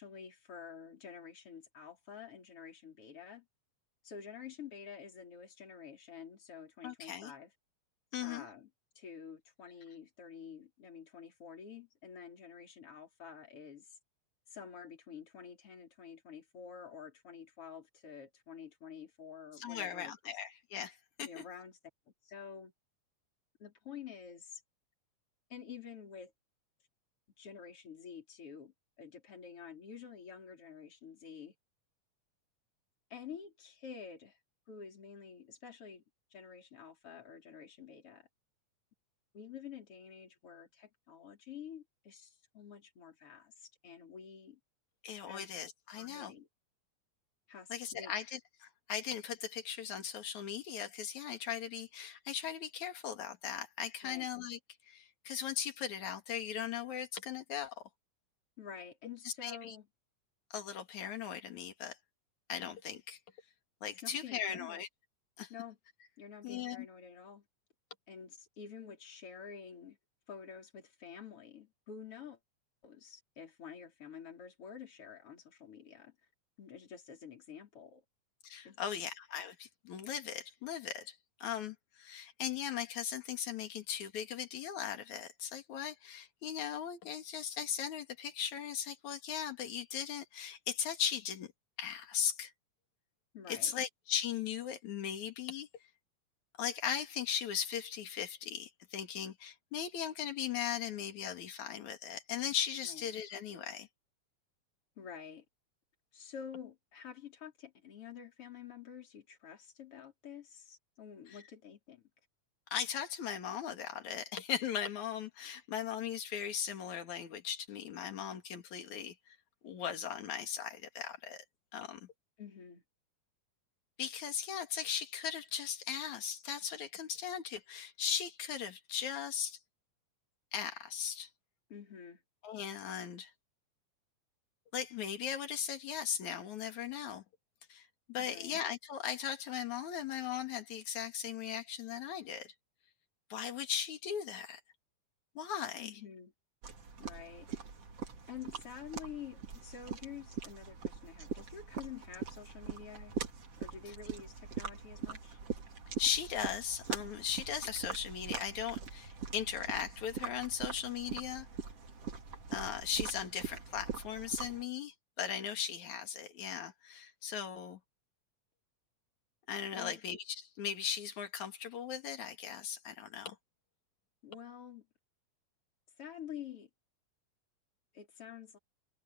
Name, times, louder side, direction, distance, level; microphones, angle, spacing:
voice 1, 0.0-3.5 4.0-7.5 8.2-8.7 8.9-14.0 14.5-20.4 21.2-21.8 22.2-22.7 23.6-24.6 25.5-26.3 27.4-31.5 33.1-34.4 34.7-36.0 36.3-38.3 39.3-44.6 45.3-45.5 45.9-46.5 47.5-48.1 54.0-54.3 58.6-59.9 64.0-64.8 65.5-65.8 66.2-67.5 68.1-70.0 70.3-72.4 72.8-76.1 76.6-78.0 78.6-79.0 93.3-93.7 102.8-103.0 105.0-105.4 106.1-112.1 122.4-122.8 131.7-132.2 138.2-138.6 145.7-146.3 147.0-147.5 148.3-153.2 153.6-155.4 169.7-170.0 174.2-174.9 176.0-176.7 177.9-178.6, left 7 dB, 45° left, 5.2 m, -49 dB
voice 2, 6.8-7.3 8.1-8.5 19.6-21.4 45.0-46.3 47.7-54.6 54.9-57.8 59.2-59.8 60.5-62.0 62.5-63.2 63.8-64.9 65.4-65.5 66.4-66.9 78.4-91.5 91.8-92.5 93.5-95.7 96.6-103.9 111.3-111.4 112.7-119.4 119.6-121.4 121.7-122.1 124.0-129.6 130.5-131.3 132.4-133.3 134.7-137.2 137.7-142.5 143.3-144.6 145.3-145.9 156.0-161.5 162.5-167.8 169.5-173.4, left 8 dB, 65° left, 3.4 m, -38 dB
sound 1, 146.6-164.6, right 6 dB, 50° right, 3.9 m, -42 dB
omnidirectional pair, 3.6 m